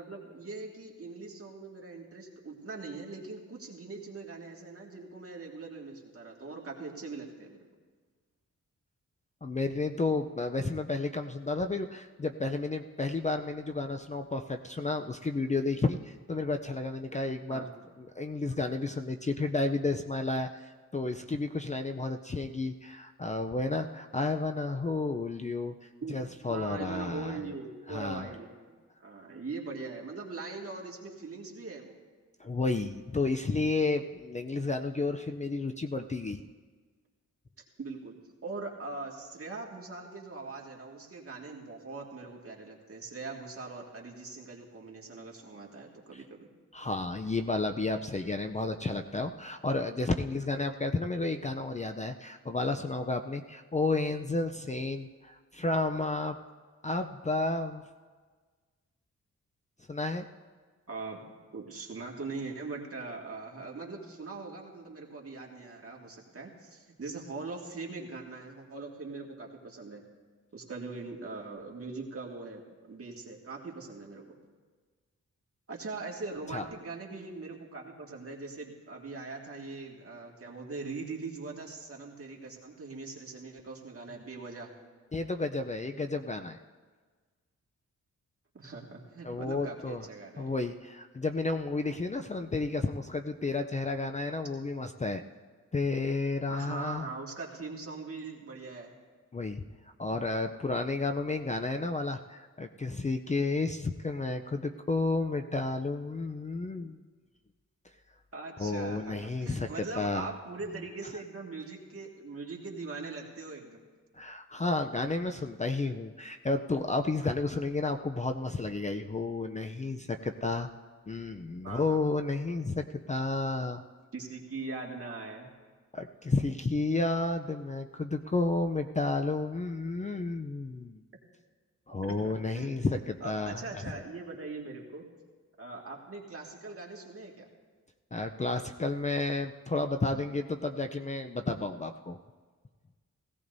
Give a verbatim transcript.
मतलब ये है कि इंग्लिश सॉन्ग में मेरा इंटरेस्ट उतना नहीं है, लेकिन कुछ गिने चुने गाने ऐसे हैं ना जिनको मैं रेगुलर वे में सुनता रहता हूँ और काफी अच्छे भी लगते हैं। मैंने तो वैसे मैं पहले कम सुनता था, फिर जब पहले मैंने पहली बार मैंने जो गाना सुना परफेक्ट सुना, उसकी वीडियो देखी तो मेरे को अच्छा लगा। मैंने कहा एक बार इंग्लिश गाने भी सुनने चाहिए। फिर डाई विद अ स्माइल आया तो इसकी भी कुछ लाइनें बहुत अच्छी हैं कि आ, वो है ना, आई वाना hold you just follow right. हाँ ये बढ़िया है, मतलब लाइन और इसमें फीलिंग्स भी है वही, तो इसलिए इंग्लिश गानों की ओर फिर मेरी रुचि बढ़ती गई। बिल्कुल। और श्रेया घोषाल के जो आवाज है ना, उसके गाने बहुत मेरे को प्यारे लगते हैं। श्रेया घोषाल और अरिजीत सिंह का जो कॉम्बिनेशन अगर सॉन्ग आता है तो कभी कभी हाँ ये वाला भी आप सही कह रहे हैं, बहुत अच्छा लगता है। और जैसे इंग्लिश गाने आप कहते हैं ना, मेरे को एक गाना और याद आया, वो वाला सुना होगा आपने, ओ angel sent from up above, सुना है? आ, कुछ सुना तो नहीं है बट मतलब सुना होगा, मतलब मेरे को अभी याद नहीं आ रहा, हो सकता है। जैसे हॉल ऑफ फेम एक गाना है, हॉल ऑफ फेम मेरे को काफी पसंद है, उसका जो म्यूजिक का वो है बेस है, काफी पसंद है मेरे को। अच्छा ऐसे रोमांटिक गाने भी मेरे को काफी पसंद है, जैसे अभी आया था ये आ, क्या बोलते हैं, री रिलीज हुआ था सनम तेरी कसम, तो हिमेश रेशमिया का उसमें गाना है बेवजह। ये तो गजब है, ये गजब गाना है। वो तो वही, जब मैंने वो मूवी देखी थी ना सनम तेरी कसम, उसका जो तेरा चेहरा गाना है ना वो भी मस्त है, तेरा हाँ, हाँ, उसका थीम सॉन्ग भी बढ़िया है वही। और पुराने गानों में गाना है ना वाला, किसी के इश्क में खुद को मिटा लूं, अच्छा, हो नहीं सकता। मतलब आप पूरे तरीके से एकदम म्यूजिक के म्यूजिक के दीवाने लगते हो एकदम। हाँ गाने में सुनता ही हूँ, तो आप इस गाने को सुनेंगे ना आपको बहुत मस्त लगेगा। ये हो नहीं सकता, हो नहीं सकता, किसी की याद ना आए, किसी की याद में खुद को मिटा लूं, हो नहीं सकता। अच्छा अच्छा ये बताइए मेरे को, आपने क्लासिकल गाने सुने हैं क्या? क्लासिकल में थोड़ा बता देंगे तो तब जाके मैं बता पाऊंगा आपको।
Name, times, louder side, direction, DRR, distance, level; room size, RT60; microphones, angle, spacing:
voice 1, 0.0-7.6 17.5-17.7 26.0-26.2 26.5-28.5 29.0-32.0 37.8-38.2 38.4-46.5 60.9-61.2 61.5-70.1 70.5-74.4 75.7-84.7 88.5-90.6 96.5-98.9 108.3-113.8 121.6-122.0 124.1-125.5 132.0-132.7 133.2-135.0 135.6-137.5, right 3 dB, 50° right, -1 dB, 2.0 m, -41 dB
voice 2, 9.4-17.7 18.0-25.7 26.1-27.4 27.9-28.3 32.4-36.4 46.7-56.4 56.8-57.8 59.9-60.3 76.5-76.6 85.1-86.6 89.2-90.0 90.4-95.2 95.7-97.1 99.3-99.6 100.0-107.0 108.6-110.3 114.2-120.7 121.1-123.8 125.9-131.0 131.9-133.8 138.1-142.2, left 3 dB, 25° left, 6 dB, 0.5 m, -32 dB
17.0 x 16.5 x 2.7 m, 1.5 s
wide cardioid pair, 85°, 31 cm